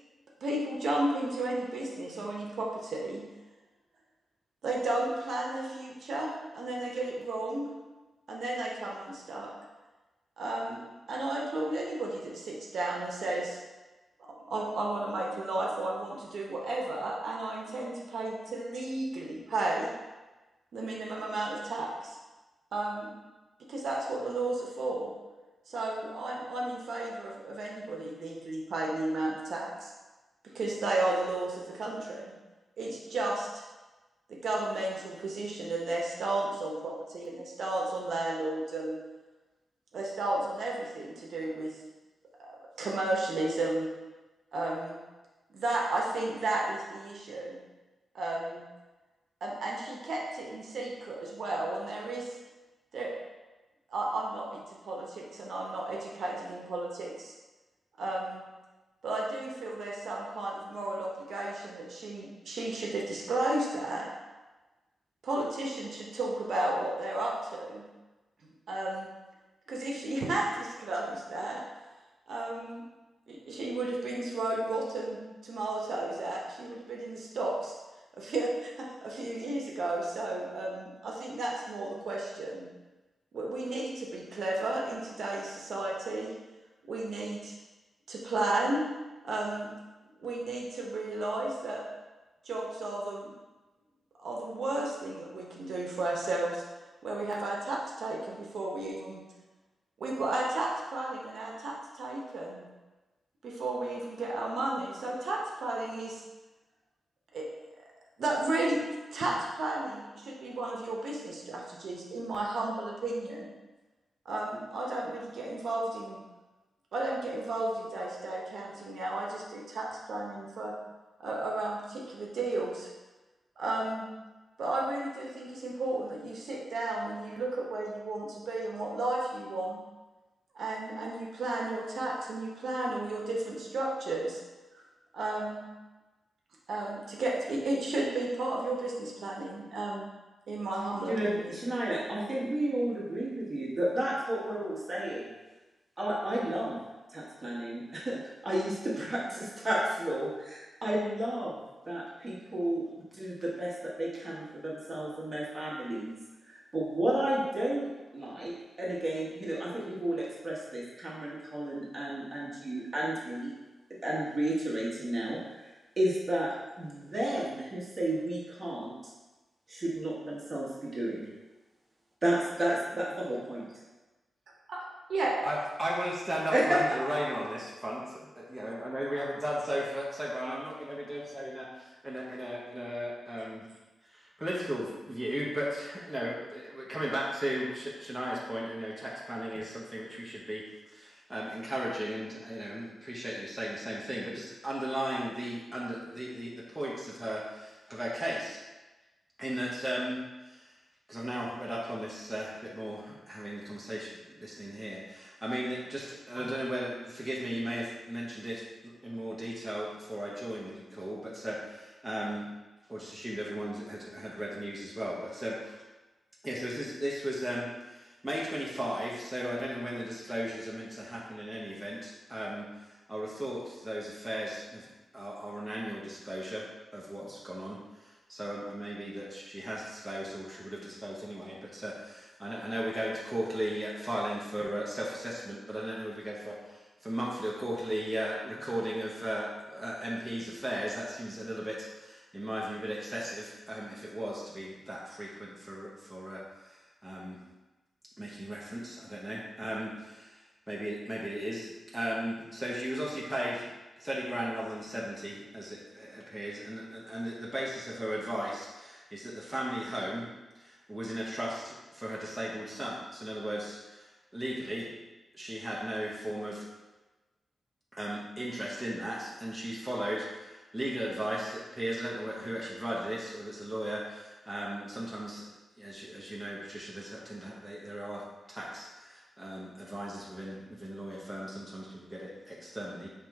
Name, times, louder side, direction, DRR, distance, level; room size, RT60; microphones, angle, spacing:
voice 1, 0.4-3.2 4.6-7.7 8.3-9.5 10.4-10.8 11.1-13.6 14.5-19.9 20.7-22.2 22.7-23.1 23.7-25.1 25.7-29.9 30.5-32.3 32.8-33.6 34.3-39.0 39.9-41.8 42.4-43.9 44.5-45.0 45.5-47.6 48.1-48.6 49.4-52.3 52.9-53.1 53.9-57.3 58.0-58.4 59.0-64.1 65.2-67.8 68.7-69.1 69.7-71.6 72.3-72.8 73.3-75.2 75.4-77.7 78.1-82.7 83.3-86.3 86.8-87.5 88.1-88.9 89.2-89.7 90.2-91.8 92.4-93.3 94.2-96.6 97.0-99.2 100.0-102.7 103.4-106.2 107.3-107.7 108.2-108.8 109.1-113.5 114.2-116.2 116.9-120.7 121.2-122.9 123.6-124.1 124.6-129.8 130.5-134.4 134.7-134.8 135.1-135.6 136.7-140.1 140.5-141.5 174.7-174.8 175.1-175.4, right 2 dB, 70° right, -2 dB, 0.7 m, -33 dB
voice 2, 141.1-145.3 146.0-146.8 147.1-152.8 153.1-156.2 156.5-163.5 164.0-169.1 169.7-171.3 172.2-173.7 176.5-177.0, right 1 dB, 25° right, -6 dB, 1.2 m, -32 dB
voice 3, 175.4-183.7 184.1-198.6 199.4-200.7 201.1-212.5 212.9-215.8 216.4-224.9 225.1-247.4 248.2-253.7 254.0-260.3 260.6-264.9 265.3-266.6 267.9-275.5 275.8-283.1, equal, 5° right, -5 dB, 0.6 m, -36 dB
4.8 x 3.0 x 3.5 m, 1.1 s
wide cardioid pair, 145°, 0 cm